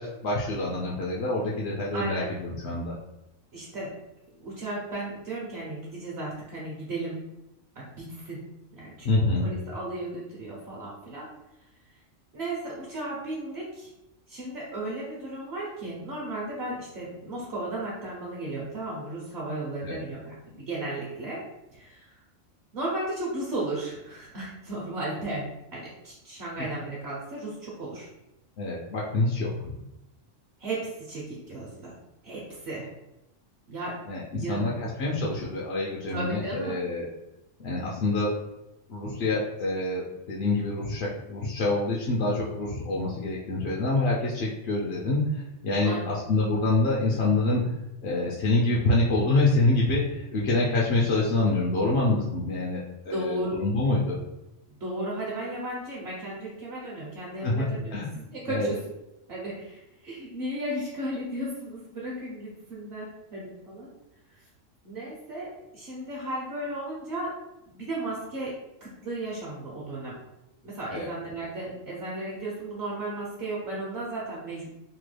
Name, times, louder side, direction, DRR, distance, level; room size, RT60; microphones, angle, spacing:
voice 1, 0.0-2.9 9.0-9.5 19.8-20.0 28.6-29.8 34.1-37.1 37.6-38.3 38.9-47.7 48.0-54.2 57.4-57.6 57.9-58.1 58.5-58.7 70.9-71.1, left 2 dB, 65° left, -5 dB, 0.8 m, -26 dB
voice 2, 1.9-2.4 3.5-3.9 4.4-7.2 7.7-8.4 8.7-9.1 9.4-11.3 12.3-13.9 14.3-21.4 21.7-22.1 22.7-28.1 30.6-31.9 32.2-32.9 33.7-34.0 34.3-34.8 36.1-36.8 45.8-46.2 53.1-53.5 54.7-58.8 59.3-63.9 64.8-67.3 67.7-70.2 70.6-74.7, right 1 dB, 60° right, -5 dB, 0.9 m, -35 dB
2.9 x 2.2 x 3.2 m, 0.90 s
omnidirectional pair, 1.3 m